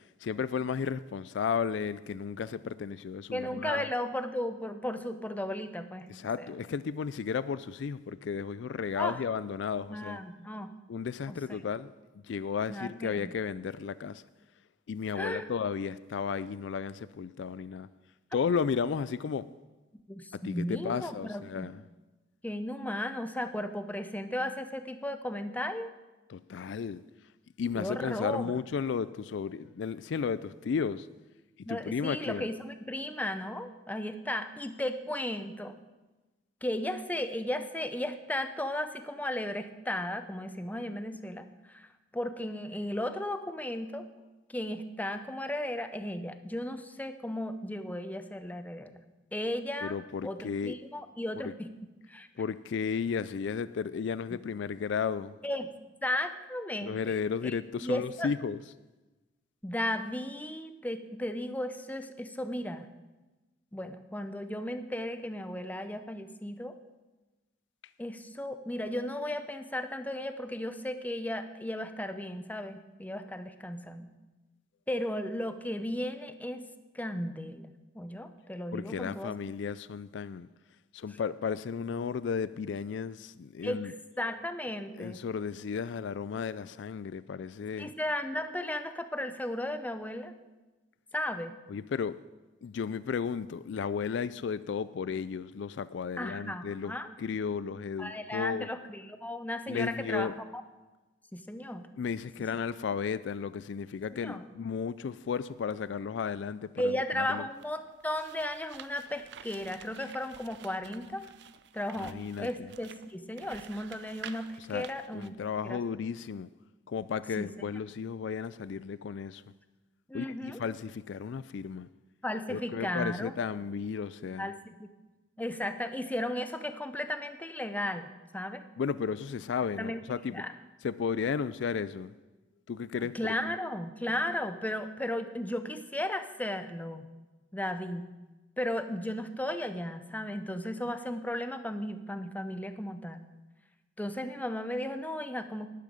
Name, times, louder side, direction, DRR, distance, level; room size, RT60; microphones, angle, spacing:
voice 1, 0.2-3.9 6.1-10.2 10.9-11.9 12.2-14.2 14.9-17.9 18.3-19.5 20.4-21.8 26.3-27.0 27.6-31.1 31.6-32.5 49.8-50.7 51.4-51.5 52.4-55.4 56.8-58.6 78.7-80.5 80.9-83.9 85.0-87.9 91.7-92.2 92.6-98.7 99.7-100.3 102.0-107.5 112.0-112.7 114.6-114.9 115.1-116.5 116.9-119.4 120.1-121.9 122.5-124.5 128.8-130.4 130.8-132.1 132.7-133.3, left 6 dB, 65° left, 16 dB, 0.4 m, -34 dB
voice 2, 3.3-6.1 6.4-6.5 9.0-9.2 9.9-10.7 11.3-11.6 12.7-13.3 15.2-15.5 20.1-21.7 22.4-25.9 27.7-28.5 31.6-35.7 36.6-41.9 42.1-44.1 44.5-48.9 49.3-50.0 50.2-51.7 52.1-52.3 55.4-55.7 56.0-57.6 57.8-58.3 59.6-62.9 63.7-66.7 68.0-74.1 74.9-76.6 76.9-77.7 77.9-79.3 83.6-85.2 87.8-90.3 91.1-91.6 96.2-97.1 98.0-100.6 101.3-101.9 104.2-104.5 106.8-111.2 111.7-115.3 115.6-115.8 117.4-117.5 120.1-120.6 122.2-123.3 124.4-124.9 125.4-128.6 129.8-130.0 130.3-130.5 133.1-137.1 137.5-138.1 138.6-143.3 144.0-145.7, left 1 dB, 10° left, 9 dB, 0.6 m, -35 dB
sound 1, 107.5-115.3, right 8 dB, 65° right, 0.5 m, -50 dB
11.5 x 11.0 x 5.1 m, 1.1 s
head